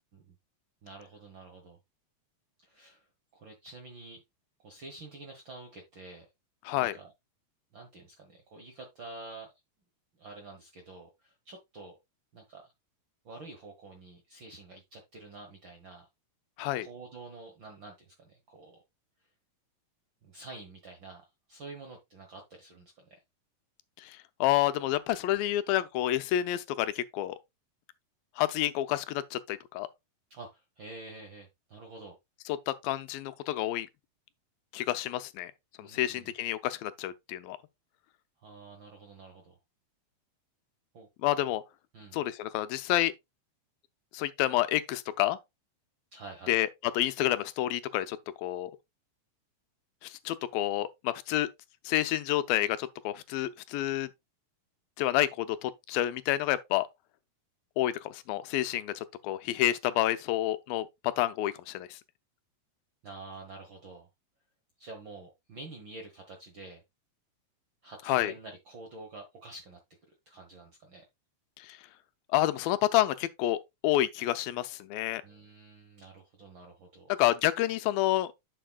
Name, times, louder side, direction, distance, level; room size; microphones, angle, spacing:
voice 1, 0.8-1.8 2.6-3.1 3.3-4.2 4.6-6.3 6.8-7.1 7.7-9.5 10.2-12.0 12.3-12.7 13.2-16.0 16.8-18.8 20.2-23.2 30.3-32.1 35.8-36.3 38.4-39.6 40.9-41.1 41.9-42.2 46.1-46.6 63.0-64.1 64.8-66.8 67.8-69.8 70.1-71.0 75.2-77.1, right 3 dB, 60° right, 1.2 m, -48 dB
voice 2, 6.6-6.9 16.6-16.9 24.0-27.4 28.4-29.9 32.7-33.9 34.7-35.5 35.8-37.6 41.2-41.6 42.1-43.1 44.1-45.4 46.5-46.7 46.9-48.7 50.0-51.5 51.8-54.1 55.0-56.9 57.8-60.9 61.2-62.0 68.1-68.3 71.6-71.8 72.3-75.2 77.1-78.3, left 14 dB, 90° left, 2.5 m, -29 dB
10.0 x 6.8 x 2.3 m
omnidirectional pair, 4.0 m